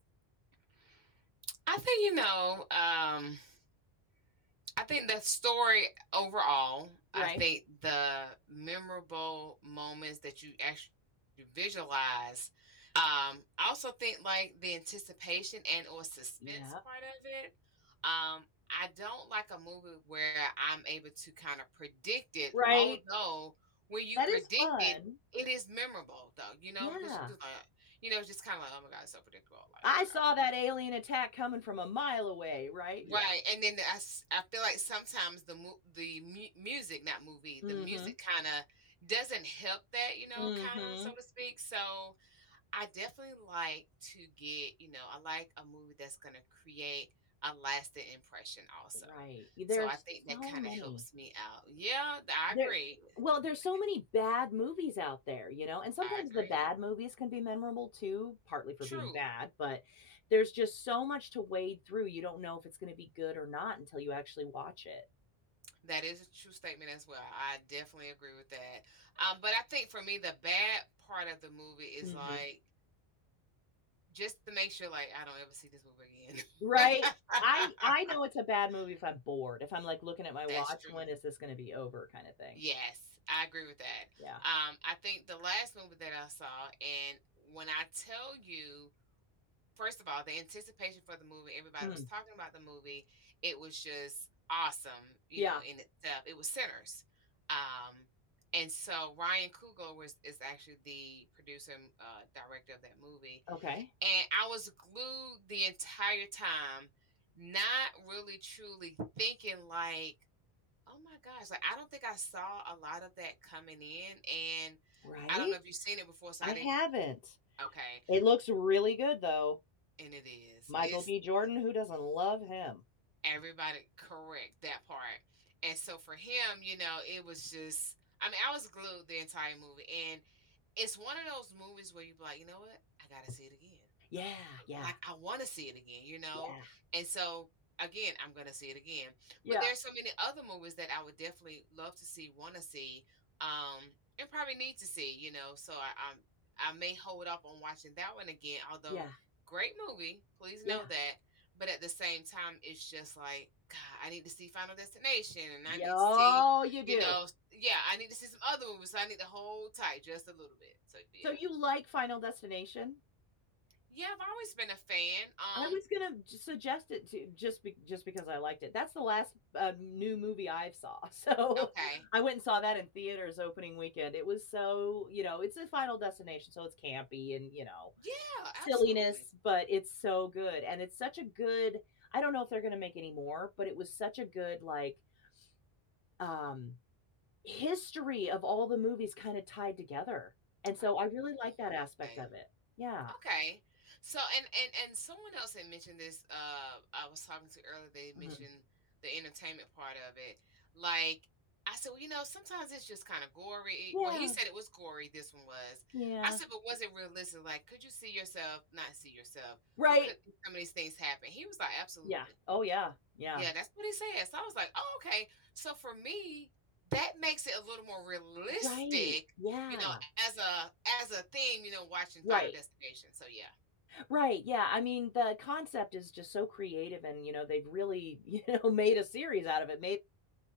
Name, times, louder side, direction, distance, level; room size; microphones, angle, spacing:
voice 1, 1.7-3.6 4.8-10.9 11.4-17.5 18.0-18.4 18.7-23.5 23.9-24.9 25.3-29.6 33.0-47.1 47.4-49.1 49.8-52.9 56.0-56.5 58.8-59.2 65.8-70.8 71.1-72.6 74.1-76.5 76.8-77.9 80.5-81.0 82.5-83.0 83.3-87.2 87.4-88.9 89.8-94.1 94.5-97.0 97.5-98.0 98.5-106.9 107.4-110.1 110.9-114.8 115.3-116.7 117.6-118.0 120.0-121.0 123.2-125.2 125.6-127.9 128.2-130.2 130.8-132.8 133.1-133.8 134.8-137.5 137.8-143.0 143.4-146.2 146.6-149.0 149.5-151.1 151.6-156.4 156.9-161.3 163.9-165.8 171.6-172.0 178.0-178.7 190.8-190.9 192.0-192.2 193.2-193.6 193.8-198.6 199.0-200.3 200.8-201.2 201.7-205.8 206.2-209.6 210.4-212.1 213.3-216.5 216.9-219.2 219.7-222.5 222.8-223.5, right 2 dB, 50° right, 1.0 m, -39 dB
voice 2, 16.4-16.8 22.5-23.0 24.2-25.1 26.8-27.3 29.8-33.3 37.6-38.1 40.4-41.1 48.9-50.0 50.3-51.0 52.5-52.7 53.2-65.0 72.0-72.4 76.6-77.1 77.4-82.6 84.2-84.4 91.8-92.1 95.4-95.6 103.5-103.9 115.0-115.5 116.4-117.3 118.1-119.6 120.7-122.8 134.1-134.9 136.3-136.7 139.4-139.7 148.9-149.2 150.6-150.9 155.7-157.1 161.2-163.0 165.5-169.3 169.5-177.9 178.7-179.2 179.4-181.8 182.1-184.9 186.2-186.7 187.4-190.3 190.6-192.4 192.8-193.2 198.2-198.4 203.9-204.4 205.9-206.4 209.8-210.1 212.0-213.4 218.6-220.0 222.2-222.5 223.9-230.0, left 5 dB, 65° left, 0.9 m, -35 dB
3.7 x 2.9 x 2.8 m
omnidirectional pair, 1.1 m